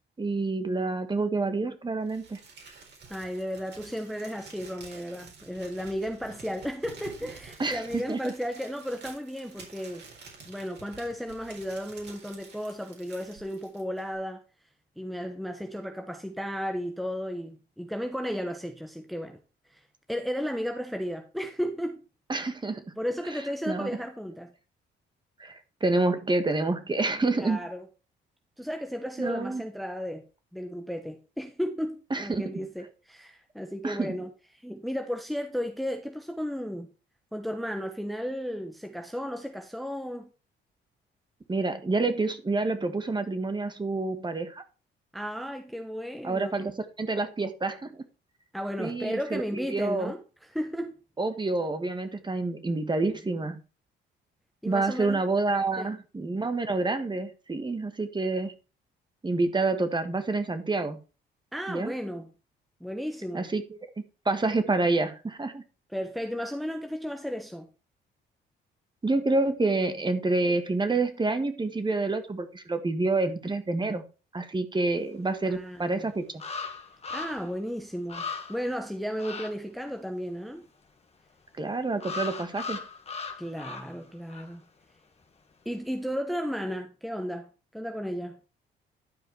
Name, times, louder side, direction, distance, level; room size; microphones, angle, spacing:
voice 1, 0.2-2.4 7.6-8.3 22.3-22.9 23.3-24.0 25.4-27.6 29.2-29.6 32.1-32.6 33.8-34.1 41.5-44.6 46.2-48.0 48.8-50.1 51.2-53.6 54.6-58.5 59.2-61.0 61.7-61.9 63.3-63.8 64.2-65.6 69.0-74.0 74.3-76.4 81.6-82.8, right 3 dB, 25° right, 1.6 m, -28 dB
Crumpling crinkling, 2.1-14.1, right 4 dB, 60° right, 4.2 m, -49 dB
voice 2, 3.1-10.0 10.5-14.4 15.0-19.4 19.7-19.8 20.1-22.0 23.0-24.5 27.3-27.8 28.6-30.2 30.5-34.3 34.6-36.9 37.3-40.3 45.1-46.5 48.5-50.2 50.5-50.9 54.6-55.2 55.8-55.9 61.5-62.3 62.8-63.5 65.9-67.7 75.5-76.1 77.1-80.6 83.4-84.6 85.6-88.4, equal, ahead, 1.0 m, -34 dB
sound 1, 75.5-75.6 76.4-77.6 77.8-77.9 78.1-78.7 79.2-79.5 82.0-84.0 84.3-84.5, left 5 dB, 30° left, 1.9 m, -37 dB
12.0 x 4.9 x 4.6 m
cardioid pair, 90°, 20 cm